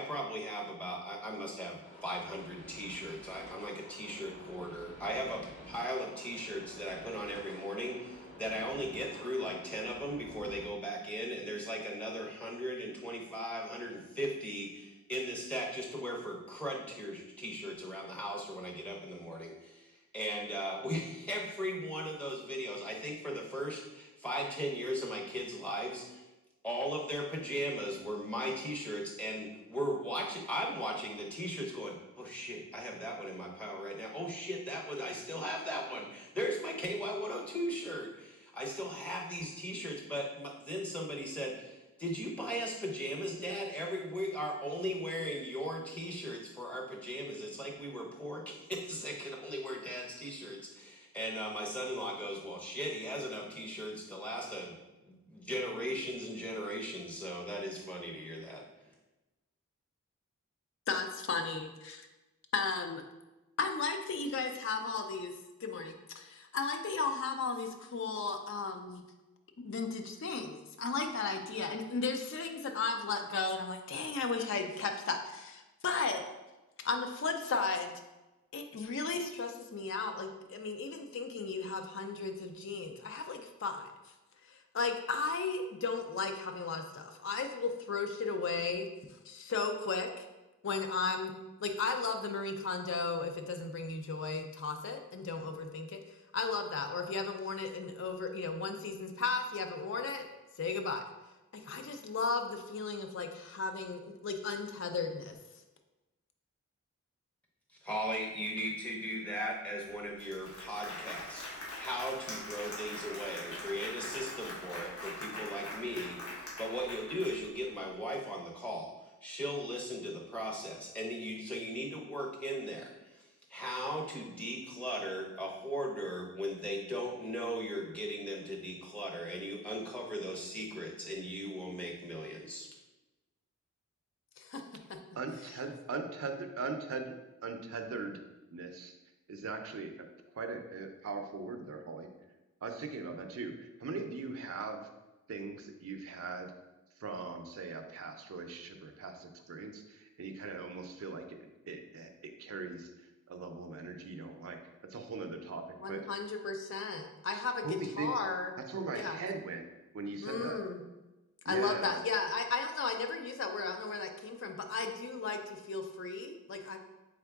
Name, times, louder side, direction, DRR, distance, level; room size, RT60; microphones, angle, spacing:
voice 1, 0.0-26.2 26.6-54.8 55.0-58.6 107.8-132.7, equal, 5° left, -1 dB, 0.6 m, -38 dB
sound 1, 1.8-10.6, equal, 30° left, 0.9 m, -51 dB
voice 2, 60.9-62.1 62.5-63.0 63.6-65.3 65.6-69.0 69.6-76.2 76.8-77.9 78.5-83.9 84.5-88.9 89.3-90.3 90.6-91.3 91.6-96.0 96.3-100.3 100.6-101.0 101.5-105.3 134.4-134.6 134.9-135.0 155.8-158.5 158.9-159.2 160.2-160.8 161.5-166.8, left 4 dB, 55° left, 6 dB, 0.4 m, -35 dB
Applause, 109.8-109.9 110.2-117.7, left 1 dB, 85° left, 1.2 m, -43 dB
voice 3, 135.2-138.2 138.5-138.9 139.3-139.9 140.3-142.1 142.6-144.9 145.3-146.5 147.0-152.9 153.3-154.6 154.9-156.0 157.6-158.1 158.7-159.6 159.9-160.6 161.5-162.0, right 4 dB, 75° right, 6 dB, 0.5 m, -40 dB
3.7 x 3.5 x 3.5 m, 1.0 s
head